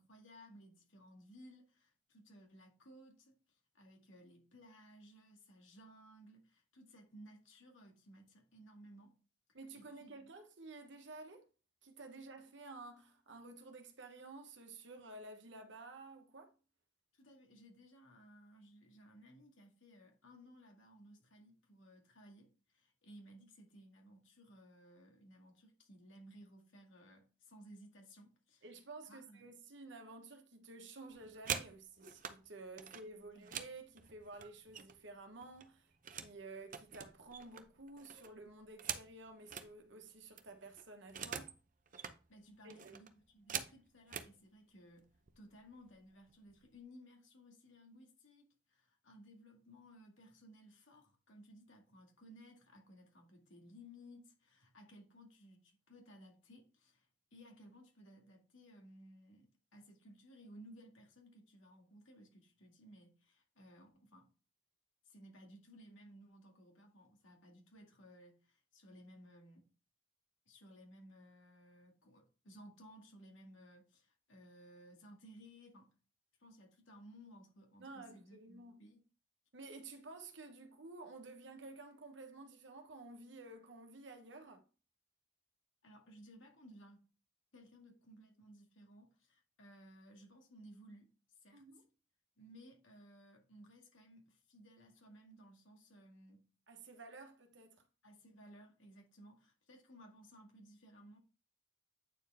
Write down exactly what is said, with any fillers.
incroyable, les différentes villes, toute la côte, avec les plages, sa jungle, toute cette nature qui m'attire énormément. Mais tu Et connais puis, quelqu'un qui y est déjà allé? Qui t'a déjà fait un, un retour d'expérience sur euh, la vie là-bas ou quoi? tout à fait, j'ai déjà un, j'ai j'ai un ami qui a fait euh, un an là-bas en Australie pour euh, travailler. Et il m'a dit que c'était une aventure, euh, une aventure qu'il aimerait refaire euh, sans hésitation. Et je pense que Ah, c'est aussi une aventure qui te change à jamais aussi, qui te fait évoluer, qui fait voir les choses différemment, qui, euh, qui t'apprend beaucoup sur le monde extérieur, mais c'est aussi sur ta personne à toi. bah, tu parlais de Et- l'ouverture d'esprit tout à l'heure, et c'est vrai que totalement, tu as une ouverture d'esprit, une immersion aussi linguistique, un développement euh, personnel fort. Comme tu dis, tu apprends à te connaître, à connaître un peu tes limites, à quel point tu, tu peux t'adapter, et à quel point tu peux t'adapter euh, à cette culture et aux nouvelles personnes que tu vas rencontrer, parce que tu te dis, mais euh, enfin, ce n'est pas du tout les mêmes, nous en tant qu'Européens, enfin, ça va pas du tout être euh, sur les mêmes, euh, sur les mêmes euh, co- ententes, sur les mêmes euh, euh, intérêts. Enfin, je pense qu'il y a tout un monde entre, Non, entre ces deux, deux absolument. pays. Mais et tu penses que du coup, on devient quelqu'un de complètement différent quand on vit, euh, quand on vit ailleurs? Alors, je dirais pas qu'on devient quelqu'un de complètement différent. Euh, je pense qu'on évolue, certes, Mhm. mais euh, on reste quand même fidèle à soi-même dans le sens euh, À ses valeurs peut-être. à ses valeurs, exactement. Peut-être qu'on va penser un peu différemment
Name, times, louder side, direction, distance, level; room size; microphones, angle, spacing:
voice 1, 0.0-9.2 9.7-10.3 17.1-28.7 29.0-29.5 32.9-33.5 42.3-64.3 65.0-69.7 70.5-76.0 76.4-79.1 85.8-87.1 87.5-91.8 92.4-96.5 98.0-101.2, equal, 80° left, 2.0 m, -59 dB
voice 2, 9.5-11.5 11.8-16.5 28.6-41.6 42.6-43.0 77.8-78.8 79.5-84.7 91.5-91.8 96.7-97.9, right 3 dB, 65° right, 1.3 m, -52 dB
sound 1, 31.1-32.4 32.8-35.1 35.4-36.4 36.7-39.7 40.1-40.2 40.4-41.6 41.9-42.2 42.7-44.3 45.1-45.3 45.7-46.0 46.3-46.8, right 8 dB, 40° right, 0.6 m, -45 dB
8.9 x 4.5 x 3.5 m
head